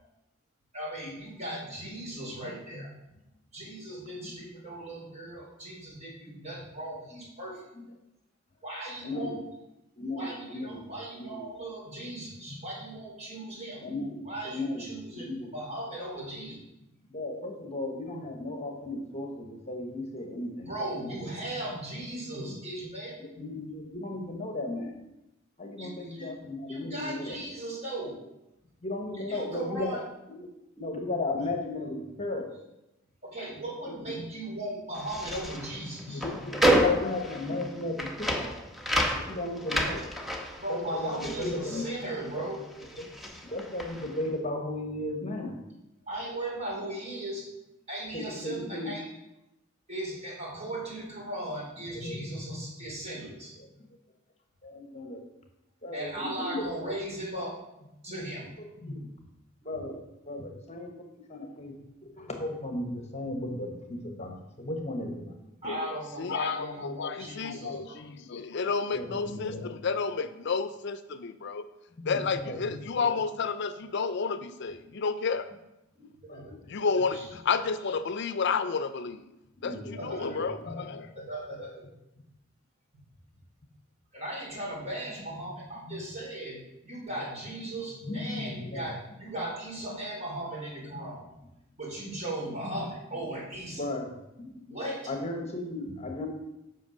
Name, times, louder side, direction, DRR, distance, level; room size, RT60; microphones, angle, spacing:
voice 1, 0.7-2.9 3.5-7.6 8.6-9.4 10.1-13.8 14.2-16.6 20.6-23.2 25.8-26.3 26.7-28.2 29.1-30.0 31.4-31.5 33.2-36.2 40.6-42.6 46.0-47.5 47.9-49.0 49.9-53.5 55.9-57.5 58.0-58.4 65.6-68.0 76.2-76.5 77.1-77.2 79.9-80.4 81.1-81.8 84.1-86.6 86.8-91.2 91.8-93.8 94.6-95.1, right 1 dB, 35° right, -4 dB, 4.2 m, -37 dB
voice 2, 9.0-9.4 10.0-11.5 12.5-12.6 13.8-14.9 15.2-15.5 17.1-21.2 22.5-22.6 23.4-24.9 25.6-27.4 28.8-30.0 30.3-30.4 30.8-32.7 33.9-34.2 36.1-36.7 37.0-38.5 39.1-40.1 40.7-41.9 42.3-42.4 43.0-43.1 43.4-45.6 48.1-49.0 51.9-52.6 54.6-55.2 55.8-56.9 58.8-59.0 59.6-61.8 62.0-65.3 68.9-69.7 72.0-72.6 76.0-76.4 79.6-80.5 85.9-86.0 88.0-88.8 93.7-94.1 94.4-94.6 95.1-96.3, left 2 dB, 35° left, 2 dB, 1.2 m, -36 dB
sound 1, 35.0-42.5 42.7-44.2, right 1 dB, ahead, 1.0 m, -30 dB
voice 3, 36.1-37.1 65.6-65.9 66.2-71.7 72.1-75.5 76.5-79.3 79.6-81.1, left 5 dB, 60° left, 11 dB, 0.5 m, -31 dB
8.4 x 5.7 x 6.5 m, 0.91 s
head